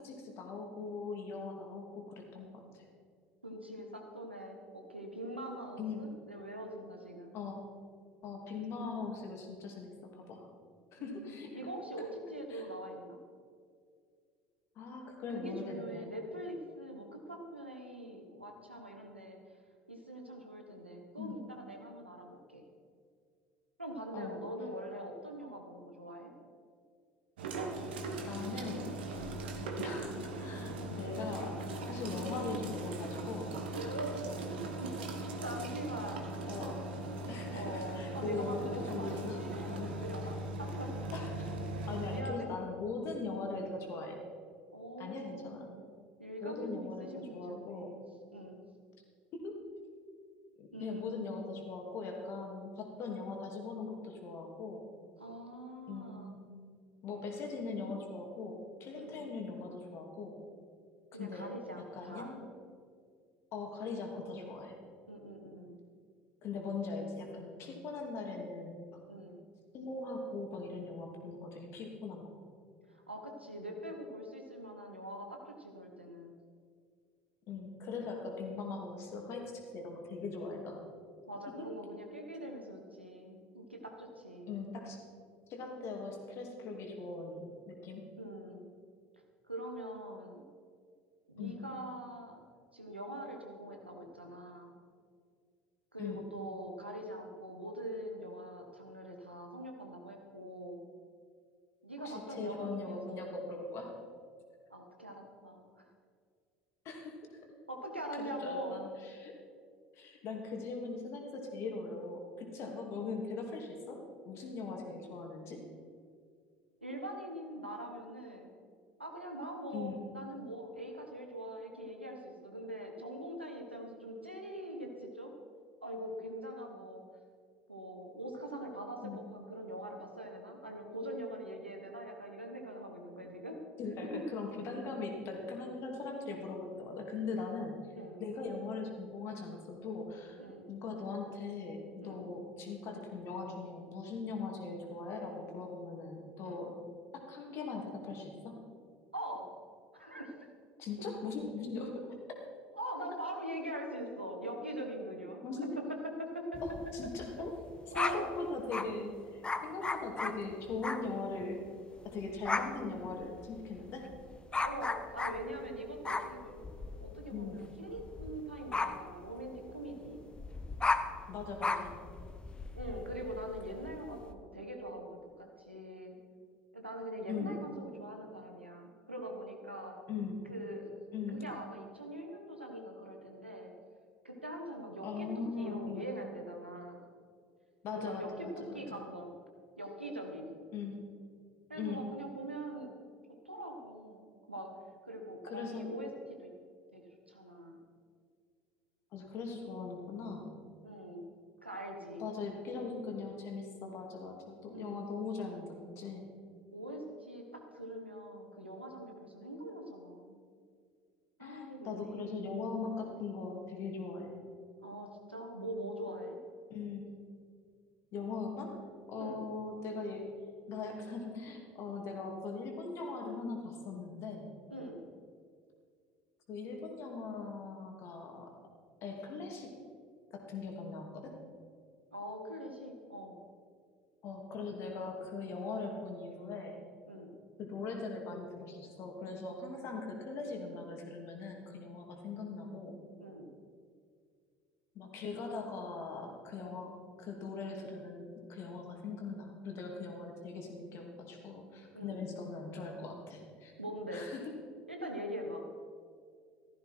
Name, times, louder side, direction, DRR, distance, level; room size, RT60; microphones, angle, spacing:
voice 1, 0.0-2.8 5.8-6.1 7.3-7.8 8.2-10.5 10.9-11.7 12.5-12.7 14.8-16.1 18.6-18.7 21.2-21.4 24.1-24.4 28.2-29.3 29.7-33.6 36.5-37.0 37.3-40.0 41.1-41.5 41.9-44.2 45.0-45.7 46.4-48.0 49.3-49.6 50.6-54.8 55.9-56.5 57.0-60.4 61.2-61.5 61.9-62.5 63.5-64.8 66.4-69.0 69.7-72.4 77.5-80.8 81.6-81.7 84.5-85.0 85.5-88.0 91.4-91.6 96.0-96.2 102.0-103.9 106.8-107.4 108.2-109.3 109.9-115.7 119.7-120.0 129.0-129.2 133.2-133.3 133.8-137.8 138.2-140.4 140.7-146.8 147.1-148.6 150.8-152.1 155.4-155.8 156.6-157.5 157.9-159.2 159.6-161.7 162.0-164.1 167.3-167.7 171.3-172.0 177.3-177.6 180.1-180.5 181.1-181.4 185.0-186.0 187.8-189.0 190.7-191.0 191.7-192.0 195.4-195.9 199.1-200.6 202.2-206.3 211.4-214.4 216.7-217.2 218.1-218.8 219.1-220.3 220.7-224.5 226.5-228.5 229.0-229.8 230.3-231.4 234.2-236.8 237.6-243.0 244.9-253.7 254.1-254.6, left 4 dB, 45° left, 2 dB, 2.8 m, -41 dB
voice 2, 3.4-7.3 11.0-13.2 15.3-19.4 19.9-22.6 23.8-26.3 29.1-29.4 33.7-34.9 35.4-36.2 37.5-40.9 42.1-42.5 44.7-45.9 46.2-48.0 48.3-48.6 50.7-51.3 55.2-56.4 58.9-59.3 61.1-62.4 65.1-65.8 69.1-69.4 72.9-76.4 81.3-84.5 88.2-88.7 89.5-90.4 91.3-92.4 92.7-94.7 95.9-100.8 101.8-103.2 104.7-105.8 107.7-108.8 116.8-118.5 119.0-125.3 125.8-127.0 127.7-133.6 134.1-134.2 137.9-138.2 140.4-140.7 142.0-142.3 146.4-146.7 149.1-149.5 149.9-150.3 152.7-155.4 155.7-156.6 157.9-158.3 164.6-170.2 172.7-176.2 176.7-180.0 180.5-181.0 181.3-183.7 184.2-187.0 187.9-189.3 189.8-190.5 191.7-192.9 193.4-194.7 195.0-196.5 196.9-197.0 197.3-197.8 200.8-201.3 201.6-202.2 204.7-205.1 206.7-210.4 211.4-212.5 214.8-216.4 219.2-219.4 224.7-225.0 232.1-233.4 237.1-237.3 243.2-243.5 251.9-252.2 253.8-254.3 254.9-255.6, right 1 dB, 85° right, 3 dB, 1.5 m, -43 dB
sound 1, 27.4-42.2, right 2 dB, 70° right, 1.5 m, -39 dB
winter early morning, 156.5-158.9 159.4-161.1 161.4-161.7 162.0-174.3, left 3 dB, 15° left, 0.9 m, -37 dB
15.5 x 13.5 x 4.5 m, 2.1 s
figure-of-eight pair, 65°, 6 cm